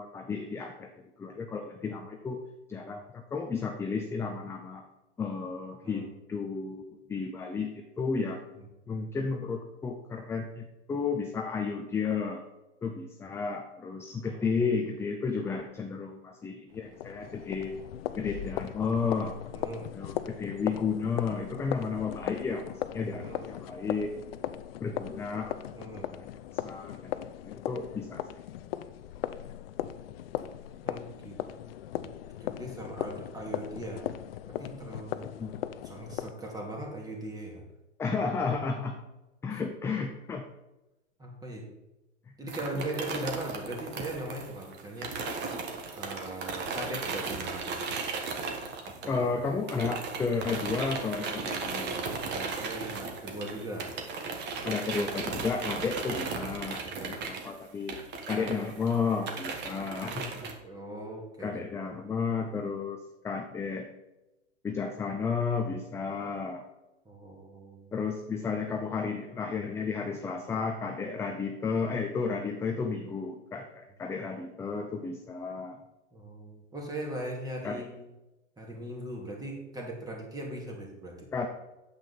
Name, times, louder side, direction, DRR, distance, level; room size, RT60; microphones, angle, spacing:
voice 1, 0.0-2.4 2.7-4.8 5.2-6.8 7.1-8.4 8.9-12.5 12.8-17.8 18.2-19.4 19.8-24.1 24.8-25.6 26.1-27.1 27.4-28.4 35.4-35.5 38.0-39.0 39.4-40.4 42.3-42.4 42.7-43.3 49.1-52.0 54.6-58.0 58.3-60.5 61.4-63.9 64.6-66.6 67.9-75.8 77.6-77.9 81.3-81.5, left 5 dB, 5° left, 3 dB, 0.5 m, -33 dB
sound 1, 16.7-36.3, left 12 dB, 50° left, 0.6 m, -38 dB
voice 2, 19.5-19.9 23.2-23.5 25.7-26.1 30.7-31.7 32.0-32.1 32.4-34.1 34.5-35.3 35.8-37.6 41.2-41.7 42.4-45.2 45.9-47.8 48.9-49.2 52.3-53.9 56.8-57.2 58.4-58.6 60.6-61.6 67.1-67.9 76.1-78.0 78.6-81.3, right 1 dB, 10° right, 0 dB, 2.4 m, -39 dB
Styrofoam flakes falling, 42.5-49.4 49.7-60.5, right 4 dB, 30° right, 1.5 m, -36 dB
8.9 x 8.0 x 4.2 m, 0.97 s
hypercardioid pair, 115°, 37 cm